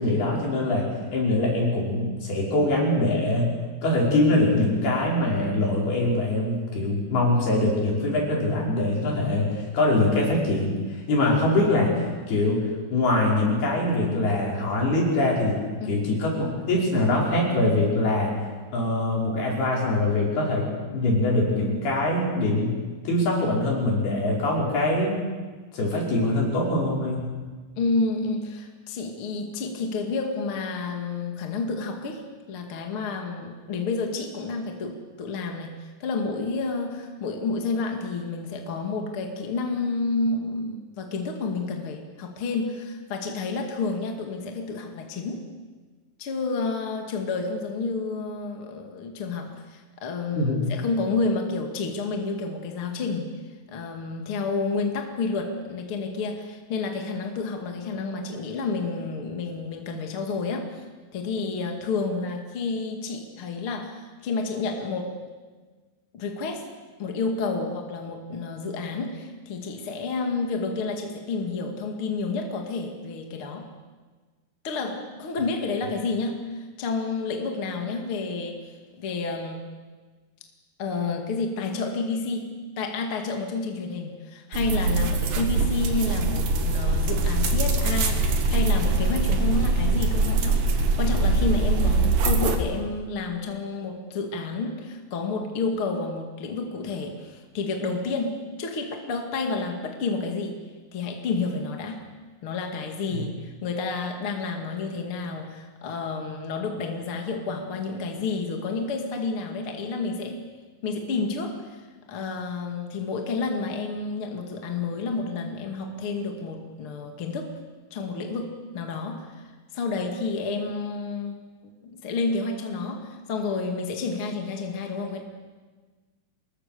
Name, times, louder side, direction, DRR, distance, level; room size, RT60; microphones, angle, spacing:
voice 1, 0.0-3.6 3.8-18.3 18.7-22.7 23.1-25.2 25.7-27.3 50.4-50.6, left 2 dB, 65° left, -2 dB, 7.2 m, -23 dB
voice 2, 27.8-32.2 32.5-45.4 46.2-53.4 53.7-60.8 61.1-65.1 66.1-66.7 67.0-73.7 74.6-78.6 79.0-79.7 80.8-100.6 100.9-102.1 102.4-110.4 110.8-111.8 112.1-117.5 117.9-119.5 119.7-121.4 121.6-125.2, left 3 dB, 40° left, 3 dB, 2.3 m, -30 dB
sound 1, 84.5-92.6, right 3 dB, 60° right, 3.1 m, -23 dB
25.5 x 21.5 x 6.8 m, 1.4 s
omnidirectional pair, 4.8 m